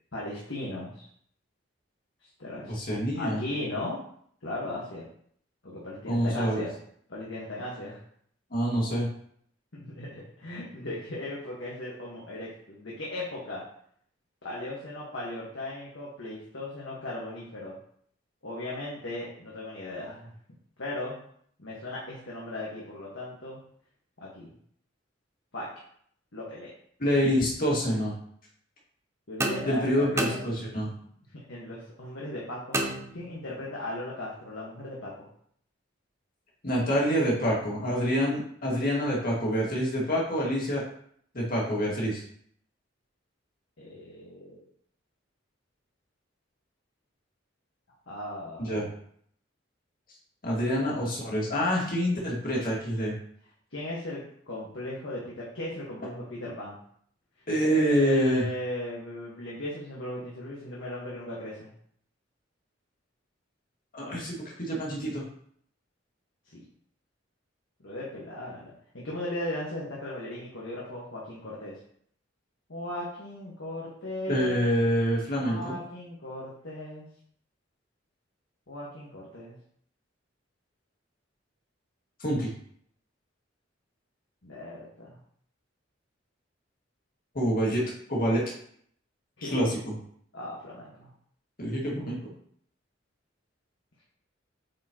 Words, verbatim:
palestinos. Ostras. Oceanía. Aquí, ¿no? Claro, Asia. Porque Palestina está ¿Cómo en Asia. sabes? Palestina está en Asia. Ah, no sé. ¿De qué época es el Homo erectus? ¿De qué época? Paleoceno, paleoorgánico, pleistoceno, carbonífero. Obviamente, no tengo ni idea. Pero me suena este nombre de aquí, por lo tanto, aquí. Fuck. Lo pegué. Pleistoceno. Yo Del diría periodo Pleistoceno. en Los Hombres de Paco. ¿Quién interpreta a Lola Castro, la mujer de Paco? Natalia de Paco. Adrián, Adriana de Paco. Beatriz de Paco. Alicia de Paco. Beatriz. Eh, ah, Ya. Adriana Osores. Ah, ¿quién interpreta equis de? ¿Quién es el complejo de Peter? ¿Qué es el complejo de Peter Pan? Eh, Eh, limpieza, símbolo de servicio, síndrome del hombre que nunca crece. Ay, sí, porque Peter Pan chiquito. Sí, lo debe pelar. ¿En qué modalidad de danza destaca el bailarín y coreógrafo Joaquín Cortés? Joaquín Cortés, Eh, flamenco. Joaquín Cortés, Joaquín Cortés. Funky. Berta. O ballet. O ballet. Clásico. Ah, flamenco. Te dije que flamenco.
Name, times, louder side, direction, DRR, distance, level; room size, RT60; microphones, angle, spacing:
voice 1, 0.1-1.0 2.4-2.8 3.1-4.0 4.4-5.1 5.6-6.7 7.1-8.0 9.9-13.6 14.4-17.8 18.4-20.3 20.8-21.2 21.6-23.6 24.2-24.5 25.5-25.7 26.3-26.7 29.3-30.4 31.3-32.8 33.1-35.1 43.8-44.6 48.1-48.9 50.7-51.1 53.7-56.8 57.7-61.7 66.4-66.6 67.8-71.8 72.7-74.7 75.4-77.1 78.7-79.6 84.4-85.2 89.4-89.6 90.3-91.1, left 1 dB, 75° left, -6 dB, 1.6 m, -37 dB
voice 2, 2.6-3.4 6.1-6.7 8.5-9.1 27.0-28.1 29.6-30.9 36.6-40.8 41.3-42.2 48.6-48.9 50.4-53.2 57.5-58.4 63.9-65.2 74.3-75.8 82.2-82.5 87.3-87.8 88.1-88.4 89.4-90.0 91.6-92.2, equal, 50° left, -3 dB, 2.2 m, -26 dB
sound 1, 29.4-31.0 32.7-33.7, right 1 dB, 15° right, 0.7 m, -32 dB
8.3 x 4.4 x 3.0 m, 0.64 s
head